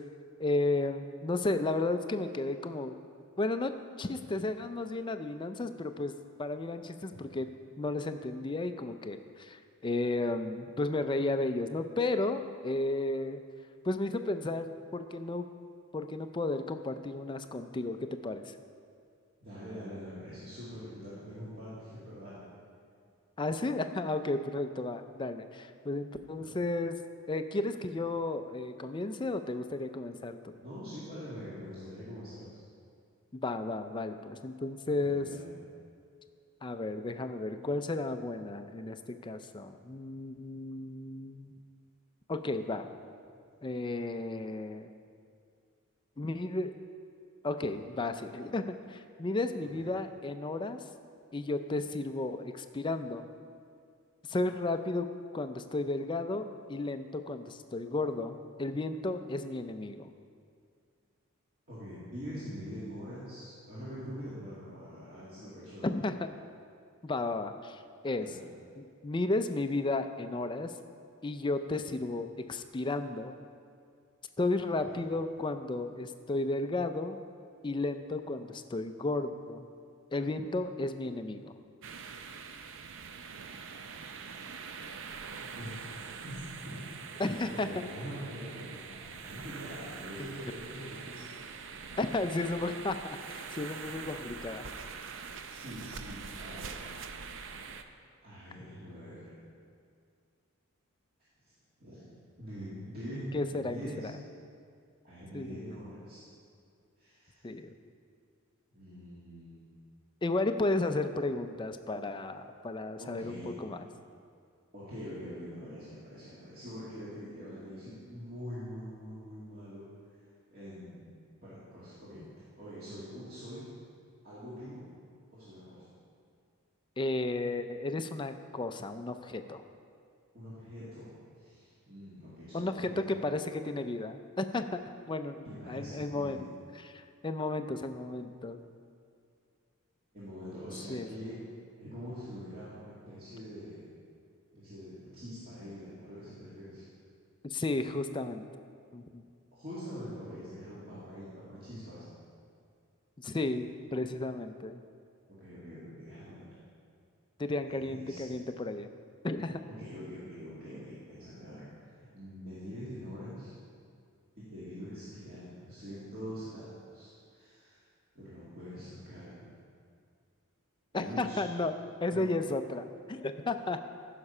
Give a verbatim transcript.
Eh, no sé, la verdad es que me quedé como, bueno, no chistes, eran más bien adivinanzas, pero pues para mí eran chistes porque no les entendía y como que eh, pues me reía de ellos, ¿no? Pero eh, pues me hizo pensar, ¿por qué no, por qué no poder compartir unas contigo? ¿Qué te parece? Dale, dale, dale, me parece súper bien. Yo también tengo un par, pero dale. ¿Ah, sí? Ah, ok, perfecto, va, dale. Pues entonces, eh, ¿quieres que yo eh, comience o te gustaría comenzar tú? No, sí, dale, me, me gustaría que comenzaras. Va, va, vale, pues Dale, entonces... dale. A ver, déjame ver, ¿cuál será buena en este caso? Mm, ok, va. Eh, mide, ok, va así. Mides mi vida en horas y yo te sirvo expirando. Soy rápido cuando estoy delgado y lento cuando estoy gordo. El viento es mi enemigo. Ok, vives mi vida en horas. Ahora repítemelo de nuevo para a ver si lo cacho bien. Va, va, va. Es, Dale. mides mi vida en horas y yo te sirvo expirando. Estoy rápido cuando estoy delgado y lento cuando estoy gordo. El viento es mi enemigo. Déjame ver. Complicada, yo creo que es. Sí, es un poco, sí, es un poco complicada. Sí, sí. A ver. A ver, déjame ver. Vi- Vives, ¿Qué será? ¿Qué vives. será? A ver, mi vida en Sí, horas. sí. Mm, Igual y puedes hacer preguntas para, para ok. saber un poco más. Ok, ok, ok, me parece, me parece, me parece. Porque definitivamente yo soy muy, muy, muy, muy malo en... Para, pues, ok, ok, soy, u- soy algo vivo o soy una cosa. Eh, eres una cosa, un objeto. Un objeto. Mm, ok, Un soy objeto que algo parece que tiene vida. Bueno, que en, parece en que tiene momen- vida. en momentos, en momentos. En momento, o sea que Sí. es como si tuviera una especie de, especie de chispa ahí, algo, algo así te refieres. Sí, justamente. Ujú. Justamente, ok, deja, vamos ahí, vamos a chispas. Sí, precisamente. Ok, ok, ok, ok, déjame ver. Dirían caliente, Es. caliente por allá. Ok, ok, ok, ok, ok, interesante. A ver, me mides en horas y te vivo expirando. Estoy en todos lados, pero no puedes tocarme. Luz. No, esa ya es otra.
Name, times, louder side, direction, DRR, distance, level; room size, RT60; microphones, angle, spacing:
voice 1, 0.4-3.0 3.4-3.7 4.0-6.1 6.4-7.5 7.8-13.4 13.8-15.5 15.9-18.0 18.2-18.6 23.4-27.0 27.3-30.6 33.3-35.3 36.6-39.0 39.2-41.5 42.3-42.9 43.6-44.9 46.2-46.7 47.4-50.8 51.3-53.2 54.3-55.1 55.3-60.1 65.8-66.1 67.0-68.3 68.8-70.7 71.2-73.4 74.4-77.2 77.6-79.6 80.1-81.5 87.2-87.7 92.0-94.7 103.3-103.8 104.0-104.1 105.3-105.8 107.4-107.7 110.2-113.8 127.0-129.6 132.5-132.9 133.2-134.8 135.1-136.4 136.8-138.6 140.9-141.1 147.4-148.4 148.9-149.2 153.2-154.8 157.4-158.9 159.2-159.6 170.9-171.7 172.0-173.8, left 2 dB, 20° left, 9 dB, 0.4 m, -33 dB
voice 2, 19.4-22.4 26.4-26.6 30.6-32.6 34.9-35.5 49.6-49.9 61.7-65.9 68.2-68.4 74.8-75.0 85.4-85.8 86.2-86.8 87.1-91.4 95.5-96.9 98.2-99.3 101.8-102.0 102.4-104.1 105.0-106.2 107.0-107.4 108.7-109.7 113.0-113.5 114.7-120.2 120.5-121.0 121.4-122.2 122.6-123.7 124.2-124.8 125.3-125.8 130.3-131.1 131.4-133.1 135.4-136.4 140.1-141.4 141.8-143.8 144.5-146.8 149.5-152.0 155.4-156.6 157.6-158.2 159.8-163.5 164.4-167.9 168.1-169.5 170.9-171.4 172.1-172.3, equal, 45° right, -10 dB, 2.3 m, -44 dB
sound 1, 81.8-97.8, right 5 dB, 60° right, 0.6 m, -44 dB
14.5 x 5.9 x 5.4 m, 2.3 s
head